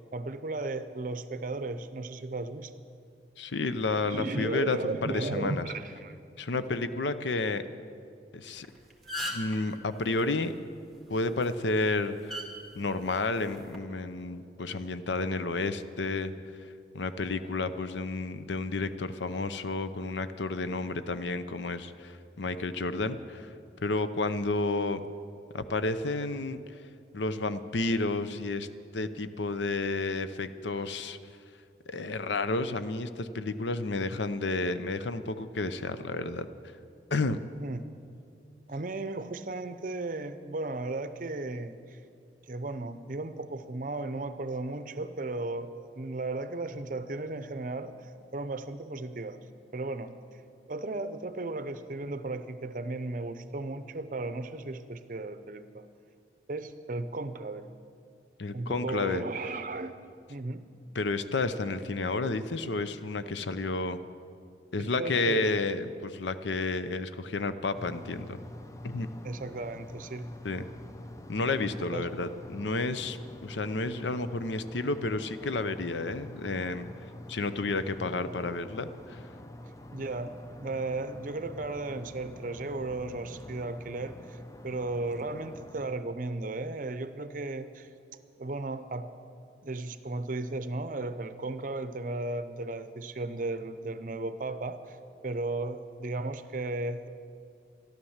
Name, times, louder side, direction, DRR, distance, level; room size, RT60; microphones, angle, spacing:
voice 1, 0.1-2.7 4.1-6.2 37.6-37.8 38.7-42.0 42.5-47.9 48.3-49.4 49.7-50.1 50.7-55.9 56.5-57.7 58.5-60.0 60.3-60.7 61.6-61.7 64.8-65.5 69.2-70.3 71.9-72.1 79.9-84.4 84.6-87.9 88.4-89.2 89.6-95.0 95.2-97.1, right 2 dB, 45° right, 11 dB, 0.7 m, -35 dB
voice 2, 3.4-5.6 6.4-7.6 8.3-8.7 9.3-10.5 11.1-12.4 12.8-16.3 16.9-23.5 23.8-25.0 25.5-26.6 27.1-28.7 28.9-31.2 31.9-36.5 37.1-37.4 58.4-59.2 60.9-64.0 64.7-68.4 68.8-69.1 70.4-70.6 71.3-76.9 77.3-79.2, left 3 dB, 85° left, 12 dB, 0.7 m, -31 dB
sound 1, 8.5-8.7 8.9-9.6 11.2-11.4 12.3-12.5 13.5-13.8, left 1 dB, ahead, 1.8 m, -35 dB
sound 2, 67.7-85.9, left 1 dB, 15° left, 0.5 m, -46 dB
13.0 x 12.0 x 7.2 m, 2.4 s
head